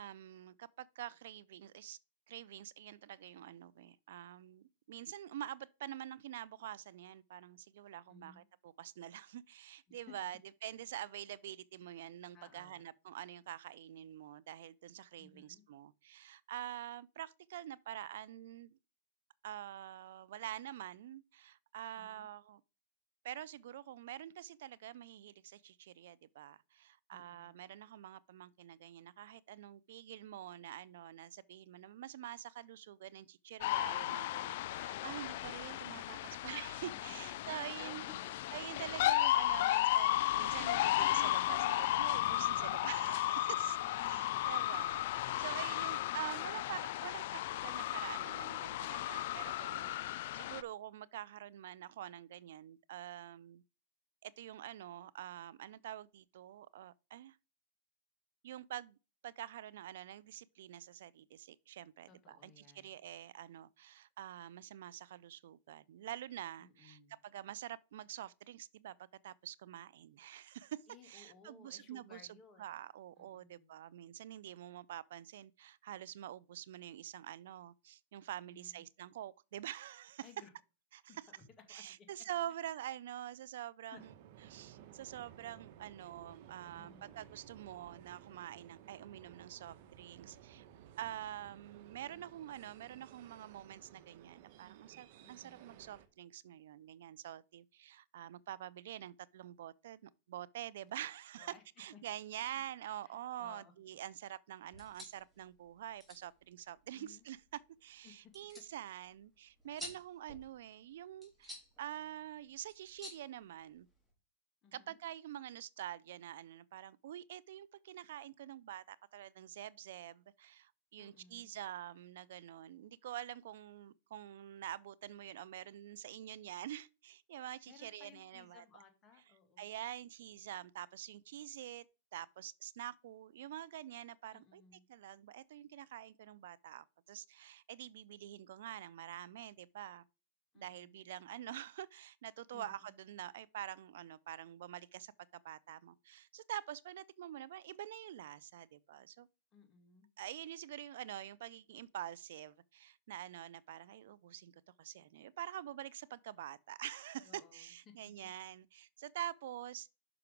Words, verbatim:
Um, kapagka cravings is cravings ayan talaga yung ano, eh, um, minsan umaabot pa naman ng kinabukasan 'yan parang, "Sige wala akong Hmm. makita bukas na lang." 'Di ba? Depende sa availability mo 'yan ng Oo. paghahanap kung ano yung kakainin mo dahil dun sa cravings Mhm. mo. Ah, praktikal na paraan, ah, wala naman. Mhm. Ah, pero siguro kung meron kasi talaga mahihilig sa chichirya 'di ba? Ah, Mm. meron akong mga pamangkin na ganyan na kahit anong pigil mo na ano, na sabihin mo na masama sa kalusugan ng chichirya or mga ganyan, "Ah, hindi pa rin, tumatakas pa rin." So ayun, ayun talaga yung ano minsan minsan bumibili sa labas tapos nauubusin sa labas. 'Di ba? So ayun yung, um, walang pa walang praktikal na paraan para mapigilan. Pero kung siguro kung magkakaroon man ako ng ganyan, um, eto yung ano, um, anong tawag dito? Ah, ah yung pag pagkakaroon ng ano, ng disiplina sa sarili si siyempre 'di ba, Totoo ang 'yan. chichirya, eh, ano, ah, masama sa kalusugan. Lalo na Mm. kapagka masarap mag-soft drinks 'di ba pagkatapos kumain. Eh, 'Pag oo. Eh, busog na sugar busog 'yun. ka, oo 'di Mm. ba? Minsan hindi mo mapapansin halos maubos mo na yung isang ano, yung family Mhm. size ng Coke 'di ba? Ay gra grabe naman Sa 'yan. sobrang ano, sa sobrang sa sobrang ano, ah, pagka Mhm. gusto mo na kumain ng ay uminom ng soft drinks, um, meron akong ano, meron akong mga moments na ganyan na parang ang sarap ang sarap mag soft drinks ngayon ganyan. So 'di ah, magpapabili ng tatlong bote bote 'di ba? Ay. Ganyan, oo. Oo. 'Di ang sarap ng ano, ang sarap ng buhay pa-soft drinks, soft drinks Mhm. lang. Minsan meron akong ano, eh, yung, ah, yung sa chichirya naman, Mhm. kapagka yung mga nostalgia na ano na parang, "Uy, eto yung 'pag kinakain ko nung bata katulad ng Zeb-Zeb, yung Mm. Cheez-Am na gano'n." Hindi ko alam kung kung naabutan mo yun o meron din sa inyo niyan, yung mga Meron pa chichirya na yung yan nung Cheez-Am bata. ata, oo. Ayan, Cheez-Am tapos yung Cheez-It, tapos Snacku, yung mga ganyan na parang, "Uy, Mm. teka lang ba eto yung kinakain ko nung bata ako." Ta's, eh, di bibilihin ko nga ng marami 'di ba? Dahil Mm. bilang ano, natutuwa ako dun na, ay parang ano, parang bumalik ka sa pagkabata mo. So tapos 'pag natikman mo na parang iba na yung lasa 'di ba? So, Mm. ayun yung siguro yung ano, yung pagiging impulsive na ano, na parang, "Ay uubusin ko 'to kasi ano" yung para kang bumalik sa pagkabata. Oo. Ganyan. So tapos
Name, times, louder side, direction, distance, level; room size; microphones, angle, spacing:
voice 1, 0.0-2.0 2.3-18.8 19.4-22.6 23.2-38.0 38.5-43.8 44.1-53.6 54.2-57.4 58.4-59.0 59.2-72.2 72.6-80.2 80.9-81.3 81.7-84.1 84.5-90.7 91.0-113.9 114.7-128.6 129.6-131.8 132.1-134.6 134.9-140.0 140.6-149.3 150.2-154.5 154.8-159.9, right 12 dB, 70° right, 0.3 m, -47 dB
voice 2, 8.1-8.5 9.9-10.1 12.3-12.9 15.2-15.7 21.9-22.3 27.1-27.6 36.9-38.3 39.3-39.7 43.8-44.5 62.1-62.9 66.6-67.2 70.9-72.7 73.2-73.7 78.5-78.9 80.2-80.5 81.1-81.2 81.7-82.1 83.9-84.0 86.7-87.1 95.2-95.6 100.8-100.9 101.4-101.6 101.9-102.0 102.4-102.6 103.1-103.7 106.9-107.2 108.0-108.6 114.6-115.0 121.0-121.5 127.7-129.7 134.3-134.8 140.5-141.0 142.5-142.9 149.5-150.1 157.2-158.3, left 6 dB, 25° left, 2.0 m, -60 dB
sound 1, 33.6-50.6, left 15 dB, 60° left, 0.3 m, -34 dB
sound 2, 83.9-96.1, right 10 dB, 55° right, 1.1 m, -57 dB
sound 3, 104.6-114.1, left 1 dB, ahead, 3.8 m, -55 dB
5.8 x 5.8 x 5.1 m
hypercardioid pair, 140°, 0 cm